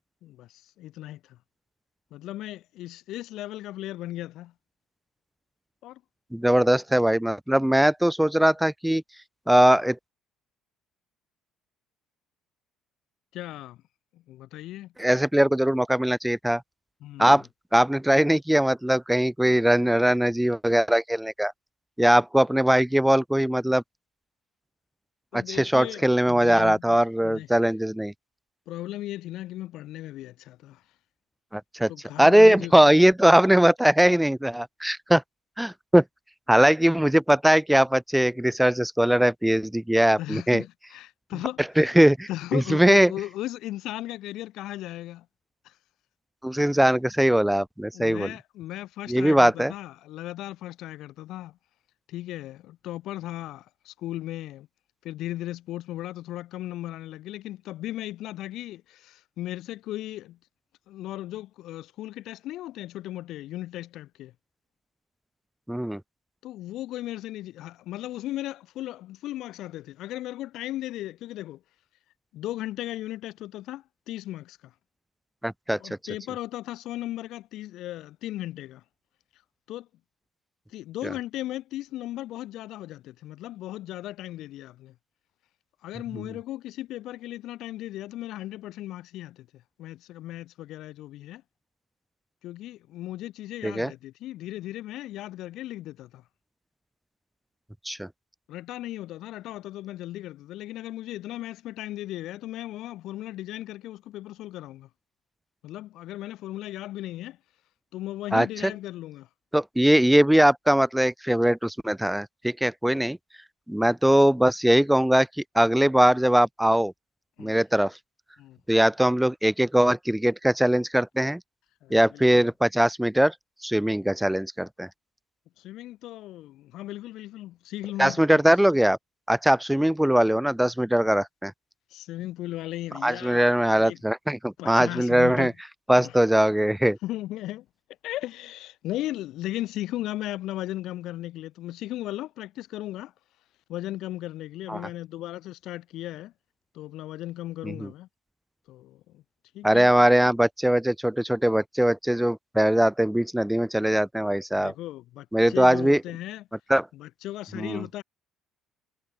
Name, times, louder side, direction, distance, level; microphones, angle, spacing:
voice 1, 0.2-1.4 2.1-4.5 5.8-6.0 13.3-13.8 14.1-14.9 17.0-17.3 25.3-27.5 28.7-30.8 31.9-32.7 40.2-41.6 42.3-45.3 45.6-45.7 46.5-46.7 47.9-51.6 52.1-54.7 55.0-60.4 60.9-64.3 66.4-71.6 72.3-74.7 75.8-78.8 79.7-79.9 80.7-84.9 85.8-91.4 92.4-96.2 98.5-104.9 105.6-107.4 107.9-109.3 117.4-117.6 118.4-118.6 121.8-122.5 125.6-128.4 131.9-134.0 134.6-135.6 136.0-136.2 137.0-137.7 138.0-143.1 143.7-146.3 146.7-148.1 148.7-149.2 149.5-149.9 154.6-156.4 156.9-158.0, left 15 dB, 70° left, 3.6 m, -36 dB
voice 2, 6.3-9.0 9.5-10.0 15.0-16.6 17.2-17.4 17.7-21.5 22.0-23.8 25.3-28.1 31.5-31.9 32.2-35.2 35.6-36.0 36.5-40.6 41.8-43.1 46.4-48.3 49.1-49.7 65.7-66.0 75.4-75.8 93.6-93.9 97.9-98.1 108.3-108.5 109.5-113.2 113.7-115.3 115.6-116.9 117.4-117.9 118.7-121.4 121.9-123.3 123.6-124.9 128.0-129.0 129.3-131.5 133.0-135.5 135.9-137.0 144.7-144.8 147.6-147.9 149.6-154.7 155.3-156.0 156.7-156.9 157.6-157.8, right 1 dB, 5° right, 1.8 m, -21 dB
hypercardioid pair, 60°, 0 cm